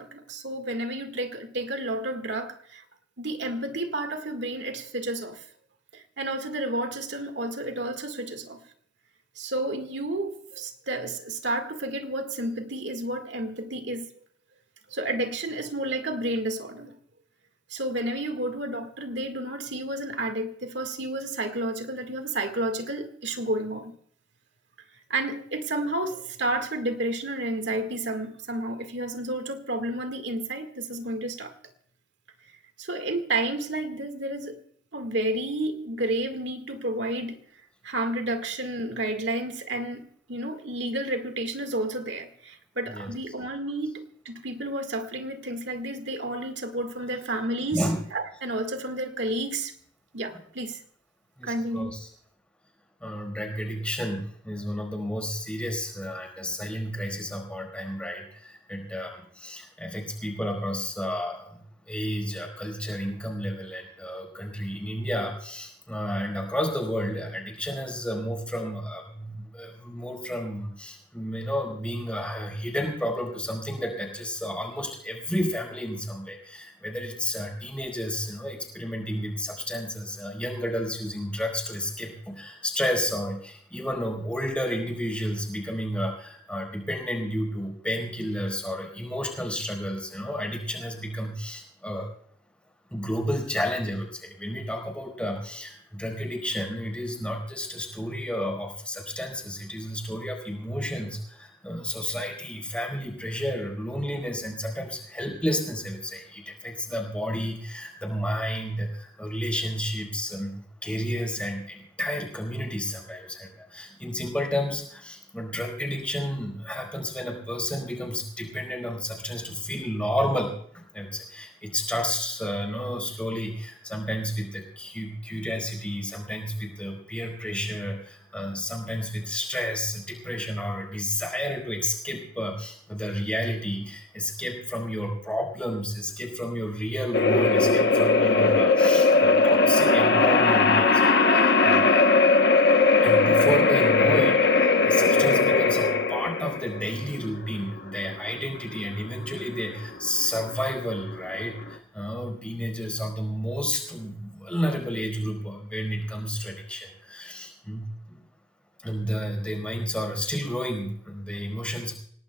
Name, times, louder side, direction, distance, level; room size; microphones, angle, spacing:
voice 1, 0.0-2.8 3.2-5.4 5.9-8.6 9.4-14.1 14.9-16.9 17.7-23.9 25.1-31.5 32.8-34.6 34.9-37.4 37.8-47.8 48.1-49.7 50.1-50.8 51.4-52.0, right 1 dB, 80° right, 1.8 m, -31 dB
voice 2, 51.4-52.1 53.0-61.6 61.9-92.1 92.9-142.2 143.0-158.2 158.8-161.9, equal, 5° left, 4.6 m, -31 dB
sound 1, 137.1-151.7, left 3 dB, 60° left, 1.0 m, -19 dB
28.0 x 18.5 x 2.3 m
head